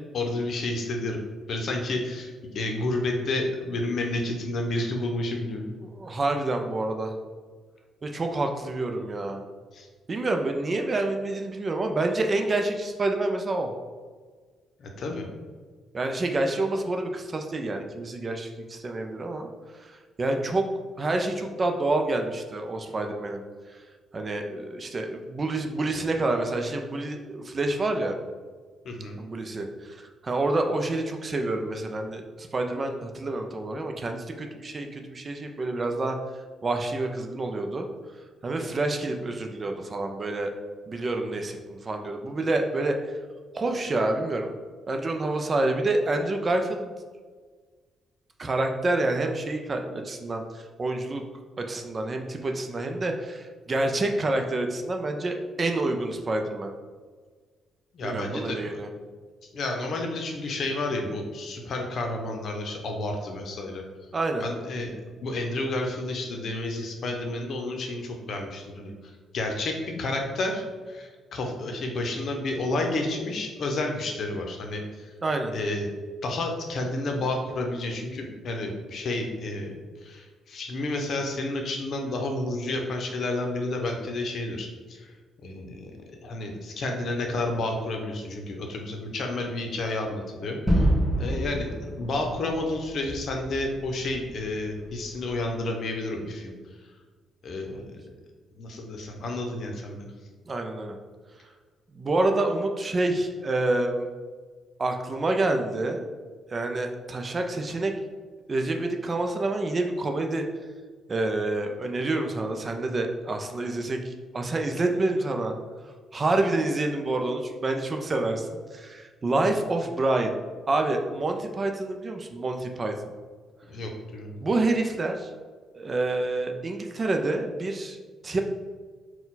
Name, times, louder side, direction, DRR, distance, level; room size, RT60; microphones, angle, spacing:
voice 1, 0.1-1.2 1.5-5.7 9.7-9.9 14.8-15.3 28.8-29.2 57.9-58.8 59.5-63.8 64.4-64.9 65.2-68.9 69.3-75.1 75.5-75.9 76.2-85.1 85.4-90.9 91.2-96.5 97.4-97.9 98.6-100.1 123.7-124.4, left 2 dB, 60° left, 2 dB, 0.7 m, -30 dB
voice 2, 5.8-7.1 8.0-9.4 10.1-13.7 15.9-19.5 19.8-19.9 20.2-20.6 21.0-23.4 24.1-28.2 29.2-36.2 36.6-37.9 38.4-40.5 40.9-43.0 43.5-44.5 44.9-46.9 48.4-51.2 51.6-56.7 58.0-58.9 64.1-64.4 75.2-75.5 97.7-97.9 100.5-101.0 101.9-104.1 104.8-106.1 106.5-107.9 108.5-110.5 111.1-115.6 116.1-120.4 120.7-122.9 124.4-125.3 125.7-128.0 128.2-128.4, right 2 dB, 35° right, 4 dB, 0.4 m, -28 dB
Gunshot gunfire / Fireworks / Boom, 90.7-95.5, equal, 5° left, 1.0 m, -28 dB
4.1 x 2.2 x 4.0 m, 1.5 s
cardioid pair, 90°, 0 cm